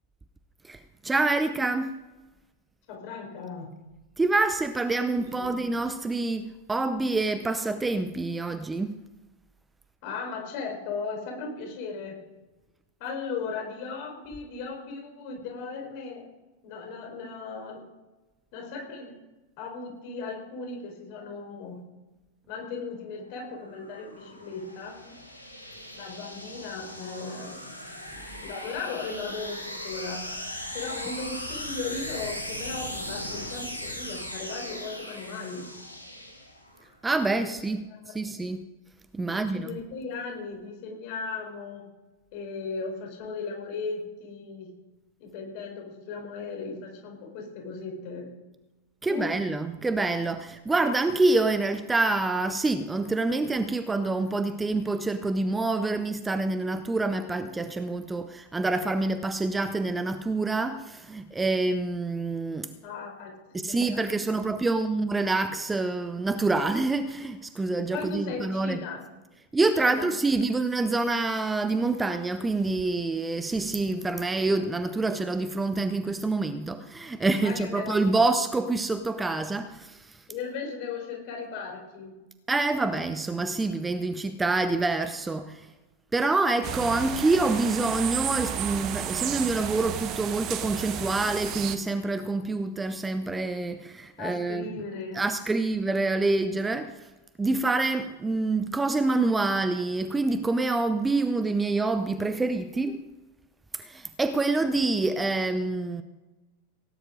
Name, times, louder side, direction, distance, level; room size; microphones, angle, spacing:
voice 1, 0.6-2.0 4.2-9.0 37.0-37.9 38.1-38.7 39.1-39.7 49.0-62.7 63.6-68.8 69.5-80.2 82.5-85.7 86.1-94.7 95.1-97.0 97.4-103.1 103.7-106.0, right 3 dB, 10° right, 0.7 m, -27 dB
voice 2, 2.9-3.7 5.2-5.6 10.0-12.2 13.0-16.3 16.6-17.9 18.5-19.2 19.6-21.9 22.5-25.2 26.0-27.7 28.4-30.4 30.7-35.8 37.3-37.5 37.9-38.4 39.3-41.9 42.3-44.7 45.2-48.4 49.1-49.3 62.8-64.4 67.9-69.0 69.8-70.1 77.4-78.0 80.3-82.2 94.2-95.3, left 4 dB, 45° left, 4.5 m, -37 dB
sound 1, 23.4-36.8, left 1 dB, 90° left, 2.4 m, -39 dB
sound 2, 86.6-91.8, right 10 dB, 35° right, 1.1 m, -32 dB
17.5 x 10.0 x 5.1 m
figure-of-eight pair, 90°, 0 cm